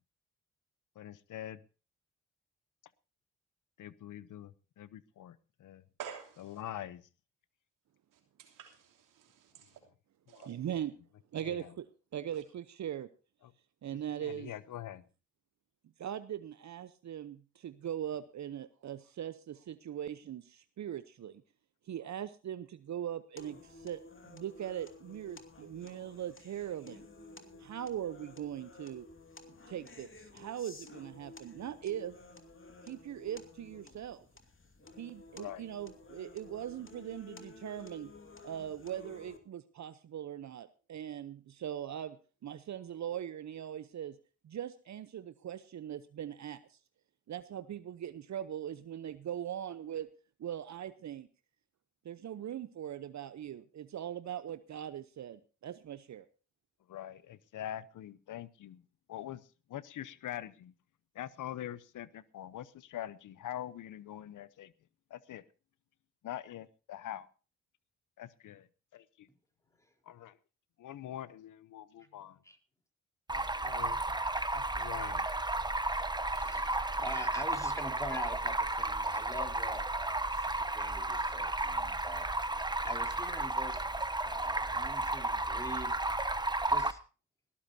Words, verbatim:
but instead they believe the, the report, the, the lies. Amen. I got a quick, I got a quick share, oh, and that is, yeah, go ahead. God didn't ask them to go up and assess the situation spiritually. He asked them to go up and accept, look at it militarily. How are we going to take this? How is it going to happen? Not if. Keep your if to yourself. He, right. you know, it, it wasn't for them to determine uh, whether it was possible or not. And so I, my son's a lawyer, and he always says, just answer the question that's been asked. That's how people get in trouble, is when they go on with, well, I think. There's no room for it about you. It's all about what God has said. That's my share. Right, exactly. Thank you. What was, what's your strategy? That's all they were sent there for. What's the strategy? How are we going to go in there and take it? That's it. Not if, the how. That's good. Thank you. All right. One more, and then we'll move on. Uh, I was just going to point out a couple things. I love what Jamie just said. And, uh, I was here in verse uh, one, two, and three. This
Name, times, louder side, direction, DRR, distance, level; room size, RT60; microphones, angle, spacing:
voice 1, 1.0-1.6 3.8-5.8 6.4-7.0 10.3-10.5 11.4-11.7 13.4-13.5 14.2-15.0 35.4-35.7 56.9-58.8 59.1-59.4 59.7-60.7 61.1-64.7 65.1-65.4 66.2-67.3 68.2-68.7 68.9-69.3 70.1-70.4 70.8-72.4 73.3-74.0 74.5-75.3, left 11 dB, 75° left, 18 dB, 0.8 m, -44 dB
voice 2, 6.0-6.5 8.4-9.8 10.3-10.5, right 8 dB, 85° right, 2 dB, 3.1 m, -48 dB
voice 3, 10.5-10.9 11.3-11.9 12.1-13.1 13.8-14.5 16.0-21.4 21.9-27.1 27.6-29.1 29.7-32.2 32.8-34.2 35.0-38.1 38.4-44.2 44.4-46.8 47.3-50.1 50.4-51.3 52.0-56.3, right 10 dB, 60° right, 14 dB, 0.8 m, -40 dB
sound 1, 23.4-39.4, left 3 dB, 40° left, 2.6 m, -53 dB
Stream, 73.3-86.9, right 2 dB, 15° right, 1.2 m, -33 dB
voice 4, 76.3-83.9 84.2-86.4 86.7-87.0, equal, 10° left, 3 dB, 4.5 m, -45 dB
20.0 x 14.0 x 2.7 m, 0.34 s
supercardioid pair, 50°, 31 cm